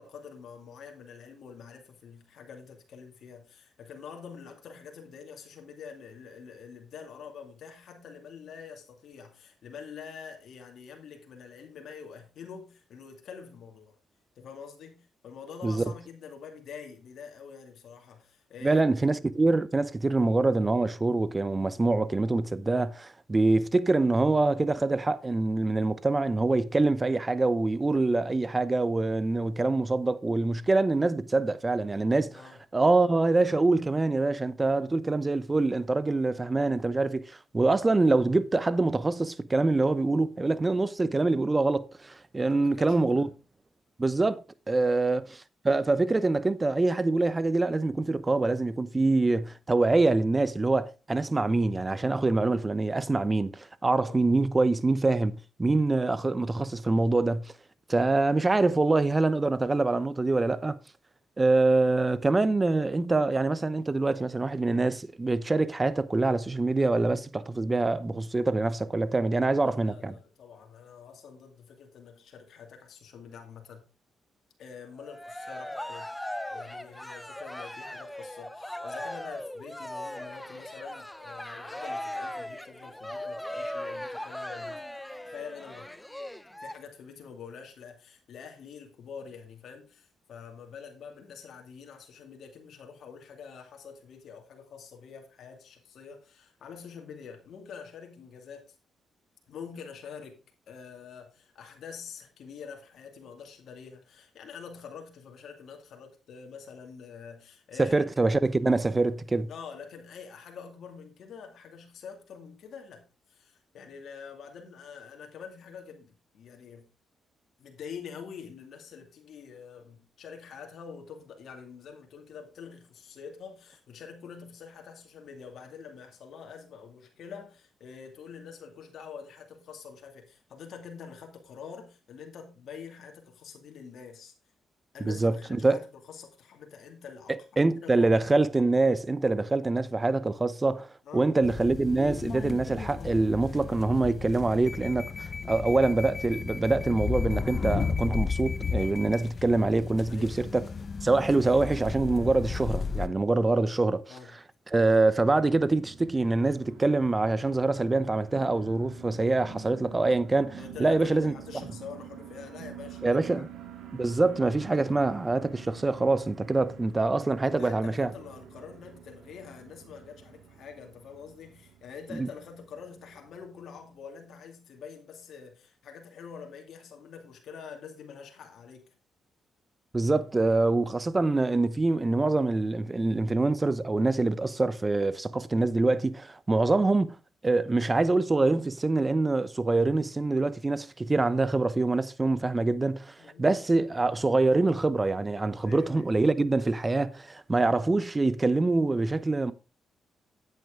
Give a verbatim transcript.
قدر م- معين من العلم والمعرفه في الحاجه اللي انت بتتكلم فيها. لكن النهارده من اكتر الحاجات اللي بتضايقني على السوشيال ميديا ان ال- ال- الابداع الاراء بقى متاح حتى لمن لا يستطيع، لمن لا يعني يملك من العلم ما يؤهله انه يتكلم في الموضوع. انت فاهم قصدي؟ فالموضوع ده بقى صعب بالظبط. جدا وبقى بيضايق بيضايق قوي يعني بصراحه. إيه، فعلا في ناس كتير في ناس كتير لمجرد ان هو مشهور وك- ومسموع وكلمته متصدقه، بيفتكر ان هو كده خد الحق إن- من المجتمع ان هو يتكلم في اي حاجه ويقول اي حاجه، وإن- والكلام مصدق. والمشكله ان الناس بتصدق فعلا، يعني الناس اه اه يا باشا قول كمان، يا باشا انت بتقول كلام زي الفل، انت راجل فهمان، انت مش عارف ايه. واصلا لو جبت حد متخصص في الكلام اللي هو بيقوله هيقول لك نص الكلام اللي بيقوله ده غلط، يعني ممكن كلامه مش فعلا. مغلوط. بالظبط. آه، ف- ففكره انك انت اي حد يقول اي حاجه دي، لا لازم يكون في رقابه، لازم يكون في توعيه للناس، اللي هو انا اسمع مين يعني عشان اخد المعلومه الفلانيه، اسمع مين، اعرف مين مين كويس، مين فاهم، مين آه، أخ- متخصص في الموضوع ده. فمش عارف والله هل هنقدر نتغلب على النقطه دي ولا لا. آه كمان آه انت يعني مثلا انت دلوقتي مثلا واحد من الناس بتشارك حياتك كلها على السوشيال ميديا، ولا بس بتحتفظ بيها بخصوصيتك لنفسك، ولا بتعمل ايه؟ انا عايز اعرف لا منك يعني. لا طبعا انا اصلا ضد فكره انك تشارك حياتك على السوشيال ميديا عامه. آه، امال الخصوصيه راحت فين؟ يعني هي الفكره ان في حاجات خاصه، اذا كان انا في بيتي بقول لمراتي مثلا آه، الحاجه اللي تتقال في البيت تفضل في البيت، ما تتقالش جوه البيت عشان جوه البيت. تخيل انا لو في حاجات في بيتي ما بقولهاش لا- لاهلي الكبار يعني فاهم. فما بالك بقى بالناس العاديين على السوشيال ميديا؟ اكيد مش هروح اقول حاجه حصلت في بيتي او حاجه خاصه بيا في حياتي الشخصيه على السوشيال ميديا. ممكن اشارك انجازات، ممكن اشارك آه، احداث كبيره في حياتي ما اقدرش اداريها. يعني انا اتخرجت فبشارك ان انا اتخرجت آه، مثلا آه، سافرت آه، فبشارك ان انا سافرت كده. اه لكن اي حاجه اكبر من كده، حاجه شخصيه اكتر من كده لا. يعني لا- بعدين آه، انا كمان في حاجه كده يعني متضايقني قوي ان الناس اللي بتيجي آه، تشارك حياتها وتفضل يعني زي ما بتقول كده بتلغي خصوصيتها وتشارك كل تفاصيل حياتها على السوشيال ميديا، وبعدين لما يحصل لها ازمه او مشكله آه، تقول للناس مالكوش دعوه دي حياتي الخاصه مش عارف ايه. حضرتك انت اللي خدت قرار ان انت تبين حياتك الخاصه دي للناس. الناس دي ما بالظبط. خدتش انت حياتك الخاصه اقتحمتها، انت اللي اقحمتنا انت اللي جوه. دخلت الناس انت اللي دخلت الناس في حياتك الخاصه، وانت اه اللي خليت الناس، اديت الناس الحق المطلق ان هم يتكلموا عليك، لانك أ- اولا بدات بدات الموضوع بانك انت كنت مبسوط اه، بان الناس بتتكلم عليك والناس بتجيب ايوه سيرتك، سواء حلو سواء وحش، عشان مجرد الشهره، يعني لمجرد غرض الشهره. اه آه، فبعد كده تيجي تشتكي ان الناس بتتكلم عشان ظاهره سلبيه انت عملتها او ظروف سيئه حصلت لك او ايا كان. اه لا يا باشا، دي لازم حياتي تستحمل. الشخصيه وانا حر فيها، لا يا باشا يا لا. باشا بالظبط، ما فيش حاجه اسمها حياتك الشخصيه، خلاص انت كده انت اصلا حياتك بقت لا على انت اللي خدت المشاعر. ال- القرار انك تلغيها، الناس ما جاتش عليك في حاجه، انت فاهم قصدي؟ يعني انت انت اللي خدت القرار تتحمله بكل عقبه، ولا انت عايز تبين بس الحاجات الحلوه لما يجي يحصل منك مشكله الناس دي ملهاش حق عليك. بالظبط. آه، وخاصة ان في ان معظم الانفلونسرز او الناس اللي بتأثر في في ثقافة الناس دلوقتي، معظمهم آه، مش عايز اقول صغيرين في السن، لان صغيرين السن دلوقتي في ناس كتير عندها خبرة فيهم وناس فيهم فاهمة جدا، بس آه، صغيرين الخبرة يعني عند ايوه خبرتهم ايوه قليلة جدا في الحياة، ما يعرفوش يتكلموا بشكل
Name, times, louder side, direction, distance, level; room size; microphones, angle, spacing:
voice 1, 0.0-14.0 14.4-18.8 32.3-32.6 42.5-43.3 44.8-45.1 54.0-54.2 69.6-73.8 74.6-76.1 76.5-84.8 85.2-85.9 86.6-98.7 99.5-100.4 100.7-108.1 109.5-116.9 117.6-134.3 134.9-138.4 141.0-141.4 150.1-150.4 154.1-154.4 160.6-163.5 164.8-164.9 167.4-178.9 193.2-193.5 195.6-196.1, left 6 dB, 70° left, 2.3 m, -46 dB
voice 2, 18.6-32.4 32.7-43.3 44.0-57.5 57.9-60.8 61.4-70.1 107.8-109.5 135.0-135.4 135.6-135.8 137.6-140.9 141.1-150.6 151.0-154.0 154.7-161.3 163.0-163.5 163.9-168.1 172.1-172.3 179.9-187.2 187.4-199.5, right 3 dB, 25° right, 0.8 m, -25 dB
Cheering, 75.0-86.7, left 1 dB, 5° left, 0.7 m, -38 dB
sound 1, 141.4-153.1, left 5 dB, 45° left, 1.0 m, -34 dB
sound 2, 155.3-173.9, right 8 dB, 75° right, 2.0 m, -47 dB
9.3 x 8.5 x 3.7 m
cardioid pair, 80°, 0 cm